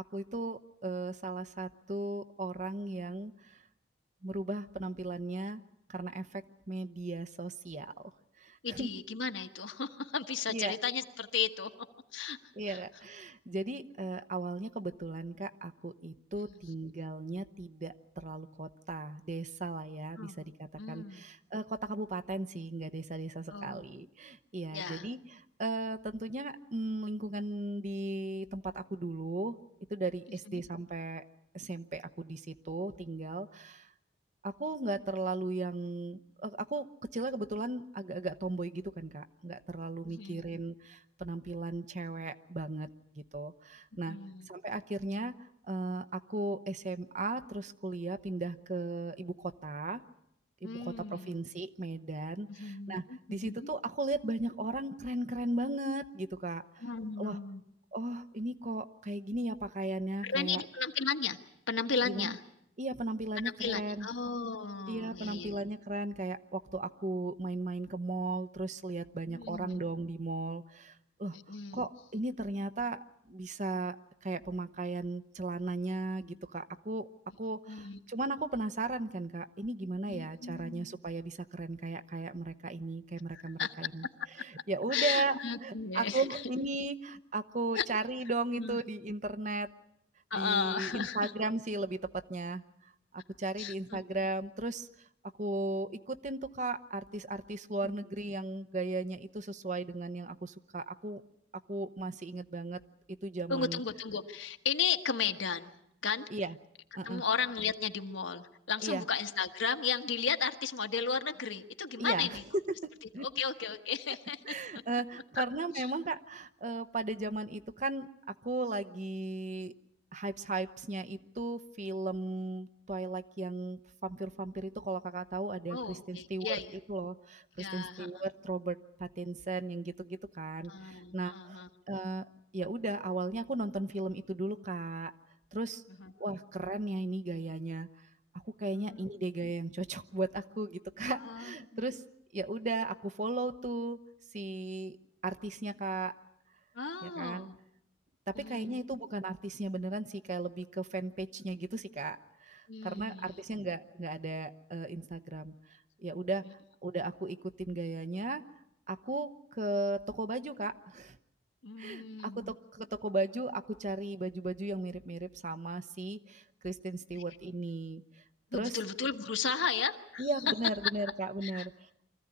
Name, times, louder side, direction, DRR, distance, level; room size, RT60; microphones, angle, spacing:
voice 1, 0.0-3.3 4.2-5.6 5.9-6.3 6.7-7.9 8.4-8.9 10.5-10.8 12.6-20.5 20.9-29.6 29.9-31.2 31.5-33.9 34.4-36.8 37.1-42.9 43.3-44.2 44.5-45.3 45.7-50.0 50.6-53.0 53.3-56.6 57.2-57.4 57.9-60.6 62.0-62.3 62.8-64.1 64.9-70.9 71.2-71.4 71.7-73.0 73.3-74.0 74.2-77.1 77.4-84.1 84.4-89.7 90.3-92.0 92.3-92.6 93.1-94.9 95.4-101.2 101.7-102.8 103.2-103.8 106.3-106.6 107.0-107.2 108.8-109.0 112.0-112.4 113.1-113.3 114.4-119.7 120.1-126.6 126.9-132.2 132.5-135.1 135.5-135.8 136.2-137.9 138.6-142.0 142.3-144.0 144.3-145.0 145.2-146.1 147.0-147.5 148.5-155.5 156.0-156.4 156.8-158.4 158.9-161.1 161.8-162.3 162.7-168.0 168.5-168.8 170.2-171.7, right 2 dB, 40° right, 13 dB, 0.8 m, -36 dB
voice 2, 8.6-11.7 12.1-12.4 12.7-12.8 20.2-20.4 20.8-21.2 23.5-23.8 24.7-25.1 30.5-30.6 40.0-40.6 44.1-44.5 50.6-51.4 52.5-53.7 56.8-57.6 60.2-61.4 61.7-62.4 63.4-65.6 69.3-69.8 71.3-71.9 77.7-78.0 80.1-80.9 83.3-83.7 84.9-86.4 87.7-87.8 88.6-88.8 90.3-91.3 93.6-94.0 103.5-105.7 106.0-106.3 107.0-112.4 113.2-114.5 115.4-115.5 115.7-115.9 125.7-126.7 127.6-128.2 130.7-131.7 136.0-136.1 138.7-139.0 141.0-141.9 146.7-147.6 148.3-148.8 152.7-153.4 161.6-162.5 168.5-170.3 171.4-171.7, left 6 dB, 85° left, 6 dB, 1.3 m, -35 dB
24.5 x 15.0 x 9.8 m, 0.76 s
head